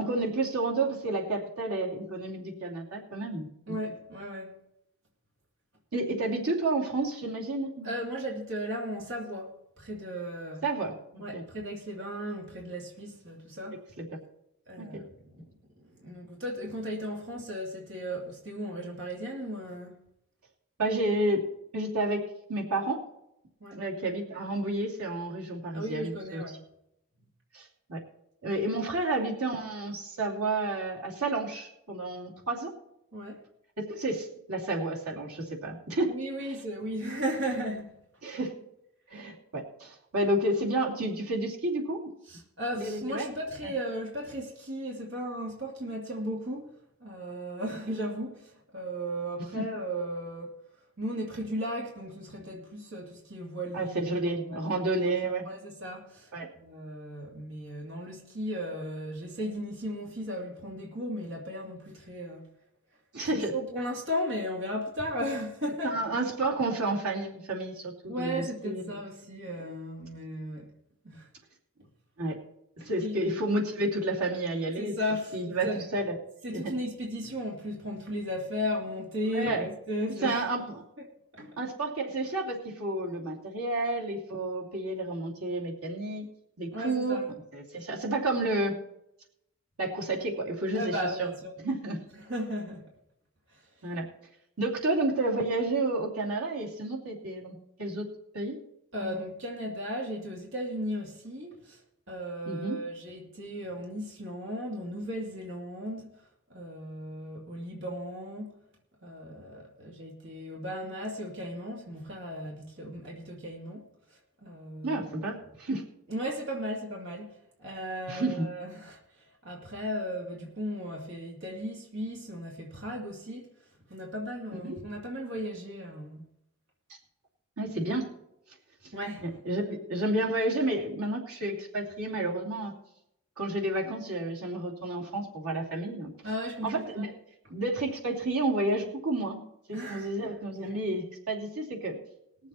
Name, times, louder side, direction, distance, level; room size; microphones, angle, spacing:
voice 1, 0.0-3.5 5.9-7.9 10.6-11.4 14.0-14.1 14.8-15.0 20.8-21.4 21.7-22.2 22.5-23.0 23.7-26.4 27.5-28.0 28.4-32.7 33.8-36.1 36.4-36.6 38.2-38.5 39.1-42.1 42.7-43.3 43.6-43.7 49.5-49.6 53.7-55.4 56.3-56.5 63.1-63.5 65.8-69.0 72.2-72.4 72.8-74.9 75.3-76.2 76.5-76.8 79.3-79.6 80.2-80.8 81.6-86.2 86.6-87.2 87.5-88.7 89.8-91.3 91.6-92.0 93.8-94.0 94.6-98.0 98.3-98.6 99.0-99.2 102.5-102.8 114.8-115.8 118.1-118.5 124.6-124.8 127.6-128.0 129.2-132.7 133.4-136.1 136.6-137.1 137.5-139.4 139.9-142.0, right 2 dB, 80° right, 2.8 m, -30 dB
voice 2, 3.7-4.6 7.8-10.6 11.2-13.8 14.7-15.1 15.9-20.0 23.6-23.8 25.7-26.6 33.1-33.4 36.1-38.0 42.3-46.7 47.0-50.5 51.0-54.9 55.4-56.3 56.6-62.5 63.2-66.0 68.1-70.7 71.0-71.3 72.8-73.2 74.8-75.4 75.6-75.9 76.4-80.4 81.0-81.1 81.3-81.6 86.7-87.3 90.7-91.5 92.1-92.9 98.9-101.8 102.1-106.1 106.5-108.5 109.0-113.9 114.4-115.3 116.1-119.0 119.4-123.5 123.9-126.2 128.9-129.4 136.2-136.8 139.7-140.1, equal, 55° right, 2.5 m, -36 dB
20.5 x 7.4 x 4.3 m
head